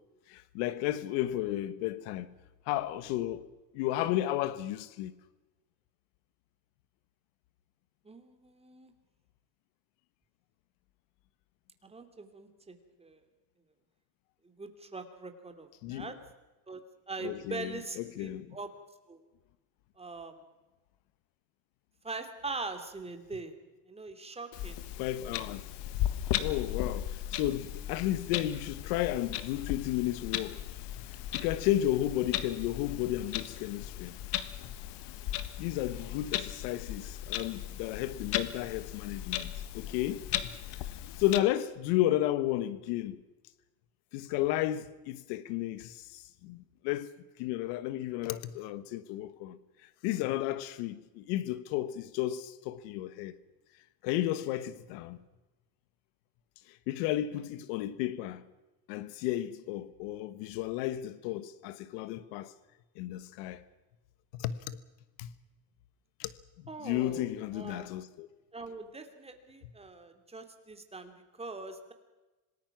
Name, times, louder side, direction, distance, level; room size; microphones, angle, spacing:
voice 1, 0.3-2.3 2.7-3.5 3.7-5.1 15.8-16.1 17.2-18.6 25.0-25.7 26.4-30.6 31.3-34.1 35.6-40.2 41.2-43.2 44.1-47.1 47.4-49.6 50.0-53.4 54.0-55.2 56.7-58.4 58.9-62.5 62.9-63.6 64.3-64.8 65.2-65.3 66.2-66.3 66.6-68.3, left 13 dB, 80° left, 1.4 m, -33 dB
voice 2, 8.0-8.9 11.8-13.2 14.4-16.1 16.7-16.8 17.1-18.7 19.1-19.2 20.0-20.3 22.0-23.5 23.9-24.8 66.7-67.3 67.5-67.9 68.5-71.9, right 3 dB, 15° right, 2.6 m, -42 dB
Clock, 24.5-41.4, left 12 dB, 65° left, 1.6 m, -37 dB
27.0 x 19.0 x 6.0 m
cardioid pair, 125°, 46 cm